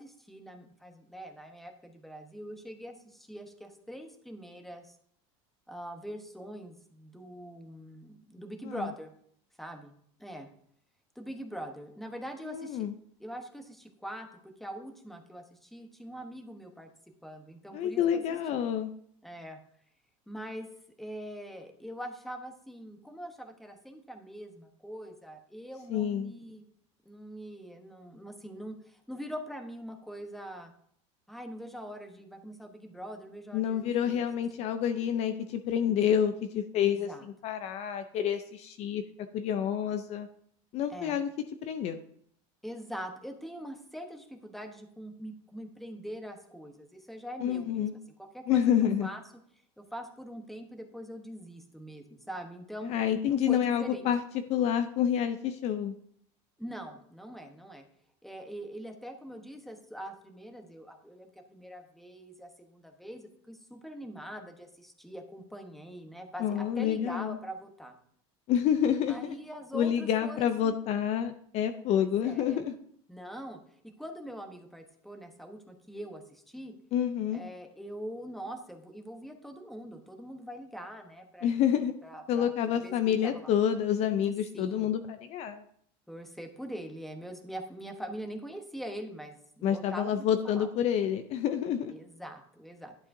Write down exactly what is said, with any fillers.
assisti, na, faz, né, na minha época de Brasil, eu cheguei a assistir, acho que as três primeiras uh, versões do, do Big Brother, hum. sabe? É, do Big Brother. Na verdade, eu assisti, hum. eu acho que eu assisti quatro, porque a última que eu assisti, tinha um amigo meu participando, então por Ai, isso que legal! Eu assisti. É, mas é, eu achava assim, como eu achava que era sempre a mesma coisa, eu Sim. não me... Não me, não, assim, não, não virou pra mim uma coisa, ai, não vejo a hora de, vai começar o Big Brother, não vejo a hora Não de virou realmente algo ali, né, que te prendeu, que te fez, Exato. assim, parar, querer assistir, ficar curiosa. Não é. foi algo que te prendeu. Exato. Eu tenho uma certa dificuldade de com, me, me prender às coisas. Isso já é meu uhum. mesmo, assim, qualquer coisa que eu faço, eu faço por um tempo e depois eu desisto mesmo, sabe? Então, ah, entendi, não, não é diferente. algo particular com reality show. Não, não é, não é. é. Ele até, como eu disse, as, as primeiras, eu, eu lembro que a primeira vez e a segunda vez, eu fiquei super animada de assistir, acompanhei, né? Passei, oh, até legal. ligava para votar. Aí as o ligar para votar é fogo. É, não, e quando meu amigo participou nessa última que eu assisti, uhum. é, eu, nossa, eu envolvia todo mundo, todo mundo vai ligar, né? Pra, pra, Colocava pra a família toda, os amigos, Sim. todo mundo para ligar. Torcer por ele, é, meus, minha, minha família nem conhecia ele, mas... Mas estava lá votando por ele. Exato, exato.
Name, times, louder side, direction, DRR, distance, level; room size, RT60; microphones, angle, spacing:
voice 1, 0.0-5.0 5.7-9.1 9.6-9.9 10.2-10.5 11.1-12.9 13.2-16.9 17.2-18.6 19.2-19.6 20.3-20.7 21.0-26.6 27.0-30.7 31.3-34.2 36.8-37.2 40.9-41.2 42.6-48.6 49.0-49.2 49.8-52.9 53.3-54.1 56.6-57.8 58.2-68.0 69.1-70.7 71.9-72.6 73.1-73.6 74.0-76.7 77.3-82.5 82.8-83.5 84.2-84.9 86.1-90.7 91.9-92.9, equal, ahead, 5 dB, 1.0 m, -43 dB
voice 2, 12.4-12.9 17.7-18.9 25.9-26.3 33.5-37.1 37.4-39.0 39.3-40.3 40.7-41.3 41.6-42.0 47.4-47.9 48.5-49.1 52.8-54.2 54.5-55.9 66.4-67.4 68.5-69.4 69.7-72.7 76.9-77.4 81.4-81.9 82.3-85.6 89.6-91.9, left 9 dB, 45° left, 9 dB, 0.5 m, -28 dB
11.0 x 7.2 x 2.6 m, 0.66 s
supercardioid pair, 135°, 15 cm